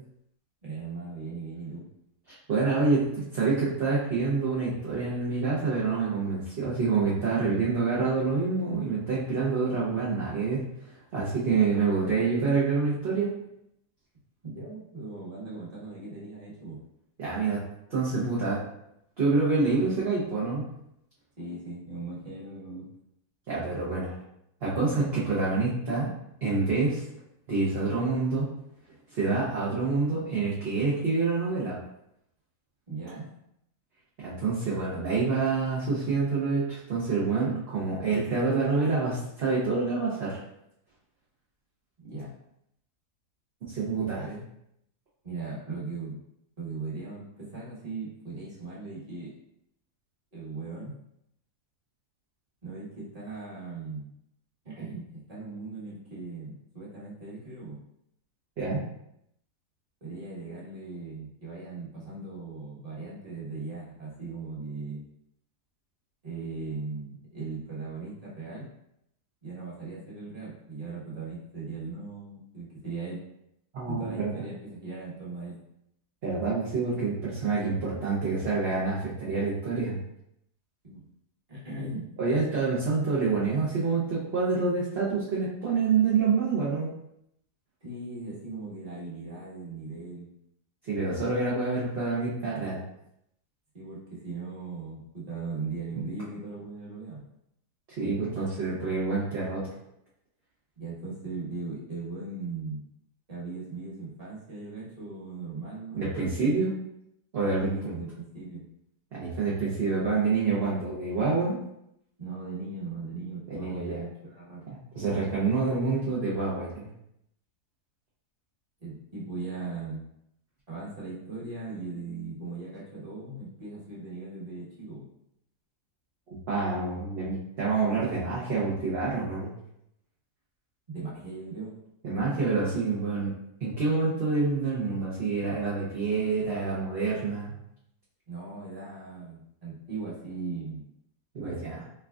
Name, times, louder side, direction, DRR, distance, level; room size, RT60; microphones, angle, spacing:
voice 1, 0.6-1.8 14.4-16.8 21.4-22.9 32.9-33.3 42.0-42.3 44.1-44.4 45.2-46.2 46.6-49.3 50.3-51.0 52.6-54.1 54.6-57.8 60.0-65.0 66.2-68.7 69.4-73.2 73.9-75.6 80.8-81.0 81.5-82.1 87.8-90.3 93.7-97.2 100.8-102.9 103.3-106.0 107.6-108.1 108.3-108.6 112.2-114.6 118.8-120.0 120.7-125.1 130.9-131.8 138.3-140.9 141.4-141.8, right 4 dB, 25° right, -7 dB, 1.2 m, -38 dB
voice 2, 2.3-13.3 17.2-17.6 17.9-18.6 19.2-20.6 23.5-24.2 24.6-26.1 26.4-27.0 27.5-28.5 29.1-31.8 34.2-40.4 43.7-44.2 58.6-58.8 73.7-74.4 76.2-80.0 82.2-86.9 90.8-92.8 98.0-99.7 105.9-106.7 107.3-107.9 109.1-111.6 113.5-114.0 114.9-116.9 126.3-129.5 132.0-133.3 133.6-137.5 141.3-141.8, right 4 dB, 45° right, -8 dB, 0.8 m, -27 dB
3.7 x 3.4 x 2.3 m, 0.78 s
omnidirectional pair, 1.8 m